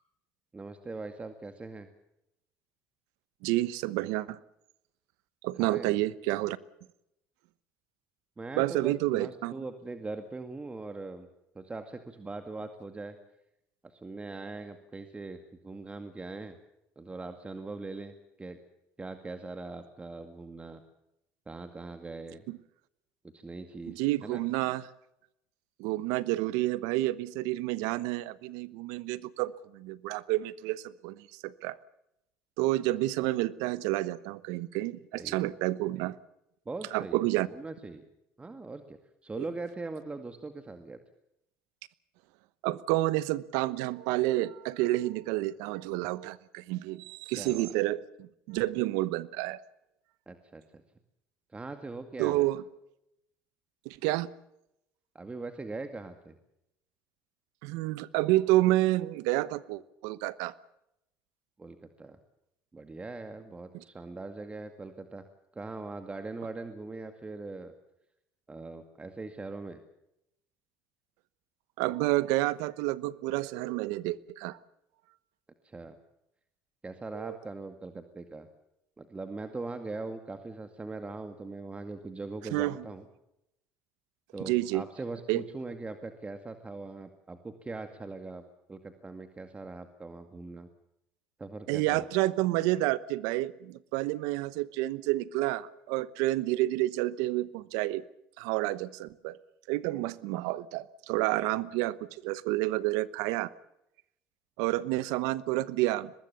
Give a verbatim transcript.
नमस्ते भाई साहब, कैसे हैं? जी सब बढ़िया। अपना खाए? बताइए क्या हो रहा है। मैं बस तो अभी बस तो बैठा मस्त हूँ हूँ। अपने घर पे हूँ और सोचा आपसे कुछ बात बात हो जाए। और सुनने आए हैं, अब कहीं से घूम घाम के आए हैं तो थोड़ा आपसे अनुभव ले लें। क्या क्या कैसा रहा आपका घूमना? कहाँ कहाँ गए? कुछ नई चीज जी है ना। घूमना घूमना जरूरी है भाई। अभी शरीर में जान है, अभी नहीं घूमेंगे तो कब घूमेंगे? बुढ़ापे में तो यह सब हो नहीं सकता। तो जब भी समय मिलता है चला जाता हूँ कहीं न कहीं। अच्छा सही है, लगता है सही घूमना। है। बहुत सही आपको है, भी जाना। घूमना चाहिए। हाँ, और क्या। सोलो गए थे या मतलब दोस्तों के साथ गए थे? अब कौन ये सब ताम झाम पाले। अकेले ही निकल लेता हूँ झोला उठा के कहीं भी, क्या किसी भी बात। तरह, जब भी मूड बनता है। अच्छा अच्छा अच्छा। कहाँ से हो क्या तो है? क्या। अभी वैसे गए कहाँ थे? हम्म, अभी तो मैं गया था को- कोलकाता। कोलकाता। बढ़िया है यार, बहुत शानदार जगह है कोलकाता। कहाँ वहाँ गार्डन वार्डन घूमे या फिर अ, ऐसे ही शहरों में? अब गया था तो लगभग पूरा शहर मैंने देखा। अच्छा। कैसा रहा आपका अनुभव कलकत्ते का? मतलब मैं तो वहाँ गया हूँ, काफ़ी सा समय रहा हूँ, तो मैं वहाँ के कुछ जगहों को हम्म। जानता हूँ। तो जी जी। आपसे बस ए, पूछूंगा कि आपका कैसा था वहाँ, आपको क्या अच्छा लगा कोलकाता में, कैसा रहा आपका वहाँ घूमना, सफ़र कैसा रहा? यात्रा एकदम मजेदार थी भाई। पहले मैं यहाँ से ट्रेन से निकला और ट्रेन धीरे धीरे चलते हुए पहुंचाई हावड़ा जंक्शन पर। एकदम मस्त माहौल था। थोड़ा आराम किया, कुछ रसगुल्ले वगैरह खाया और अपने सामान को रख दिया।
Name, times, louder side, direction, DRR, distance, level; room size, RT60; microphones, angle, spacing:
voice 1, 0.5-1.9 5.6-6.1 8.4-11.3 11.6-13.2 13.8-16.6 17.0-18.6 19.0-20.8 21.5-22.4 23.3-24.4 35.1-35.5 36.7-38.0 38.4-41.0 47.4-47.7 50.3-50.8 51.5-52.5 55.1-56.4 61.6-62.2 62.7-65.3 65.5-67.7 68.5-69.8 75.6-76.0 76.8-78.5 79.0-83.0 84.3-88.4 88.7-90.7 91.4-92.1, right 3 dB, 20° right, 8 dB, 2.1 m, -41 dB
voice 2, 3.4-4.4 5.4-6.6 8.5-9.5 22.5-22.6 23.9-24.8 25.8-31.8 32.6-36.2 36.9-37.5 42.6-49.6 52.2-52.6 53.8-54.3 57.6-60.5 63.7-63.8 71.8-74.6 77.1-77.4 82.5-82.8 84.5-84.8 85.3-85.4 91.7-98.0 98.4-99.4 99.7-103.5 104.6-106.1, right 17 dB, 80° right, 18 dB, 1.0 m, -29 dB
23.5 x 20.5 x 7.0 m, 0.83 s
supercardioid pair, 85°, 6 cm